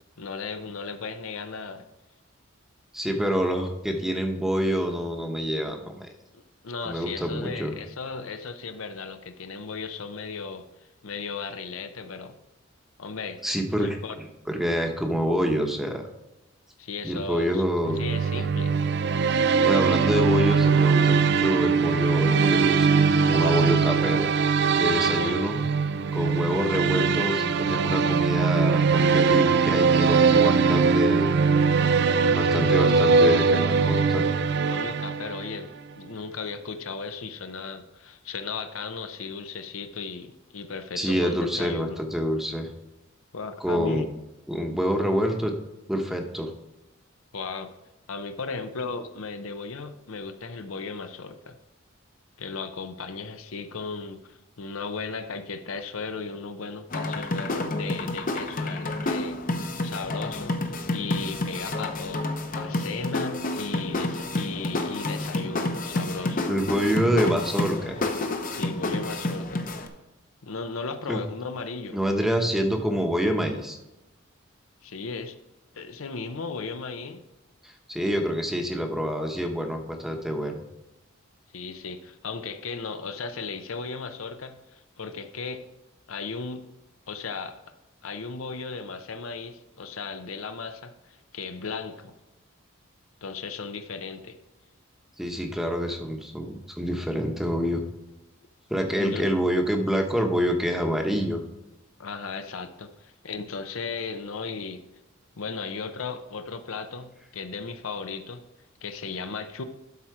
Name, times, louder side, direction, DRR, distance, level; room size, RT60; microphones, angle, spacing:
voice 1, 0.2-1.9 6.3-10.7 11.0-12.3 13.0-13.4 13.7-14.2 16.8-17.6 18.0-18.7 25.2-25.4 34.6-42.0 43.3-44.1 47.3-47.7 48.1-51.6 52.4-60.6 60.9-66.4 68.6-69.6 70.4-72.0 74.8-75.4 75.7-77.2 81.5-85.6 86.1-86.7 87.1-87.6 88.0-92.1 93.2-94.4 99.0-99.2 102.0-104.8 105.4-108.4 108.8-109.6, left 4 dB, 80° left, 9 dB, 0.7 m, -36 dB
voice 2, 2.9-6.1 6.8-7.7 13.4-16.1 17.0-18.0 19.6-24.3 24.8-25.6 26.1-31.3 32.3-34.3 41.0-42.7 43.6-44.1 44.5-45.5 45.9-46.5 66.5-68.0 71.1-71.2 71.9-73.8 77.6-80.6 95.2-97.8 98.7-101.4, equal, ahead, 3 dB, 0.9 m, -27 dB
sound 1, 17.8-35.6, right 5 dB, 55° right, 0.4 m, -21 dB
Bucket Drummer, 56.9-69.9, left 2 dB, 40° left, 0.8 m, -29 dB
12.0 x 4.4 x 4.8 m, 0.99 s
head